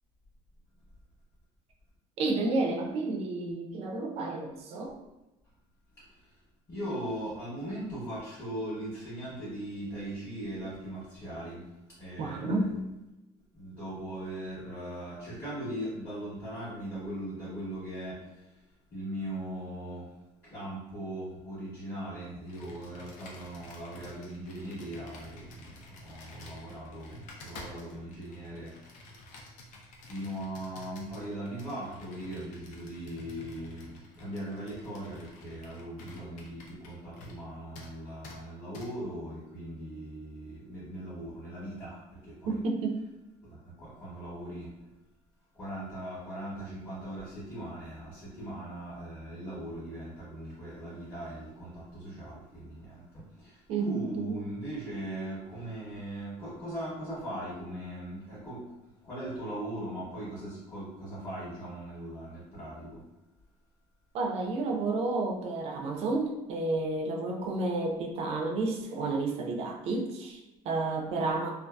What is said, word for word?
Ehi Daniele, ma quindi che lavoro fai adesso? Io al momento faccio l'insegnante di Tai Chi ed arti marziali, Wow. e dopo aver eh, cercando di, di allontanarmi da, quel- da quello che è il mio campo originale. Io in realtà sono laureato in ingegneria e ho lavorato, ho lavorato come ingegnere fino a un paio d'anni fa, dopodiché ho deciso di cambiare traiettoria perché avevo bisogno di più contatto umano nel, nel lavoro e quindi nel, nel lavoro, nella vita, perché poi qua- quando lavori quaranta quaranta cinquanta ore a settimana, a settimana eh, il lavoro diventa comunque la vita e il contatto sociale, quindi niente. Mhm, Tu mhm. invece come, co- cosa, cosa fai? Come, eh, co- qual è il tuo lavoro, ma poi cosa, si- co- cosa fai, diciamo, nel, nel pratico? Guarda, io lavoro per Amazon, eh, lavoro come data analyst o analista dei dati, eh, per Amazon.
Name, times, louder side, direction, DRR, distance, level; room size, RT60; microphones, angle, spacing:
voice 1, 2.2-5.0 12.2-12.7 42.5-43.0 53.7-54.4 64.1-71.5, right 3 dB, 50° right, 2 dB, 0.4 m, -31 dB
voice 2, 6.7-11.6 12.0-12.5 13.5-18.5 18.9-20.2 20.4-28.7 29.1-29.2 30.0-42.6 43.4-44.7 45.5-63.0, right 1 dB, 20° left, -10 dB, 0.8 m, -39 dB
Computer keyboard, 22.5-37.5 37.7-37.9 38.2-38.4 38.7-38.9, left 1 dB, 65° left, 0.5 m, -50 dB
2.6 x 2.3 x 2.2 m, 1.0 s
cardioid pair, 165°, 14 cm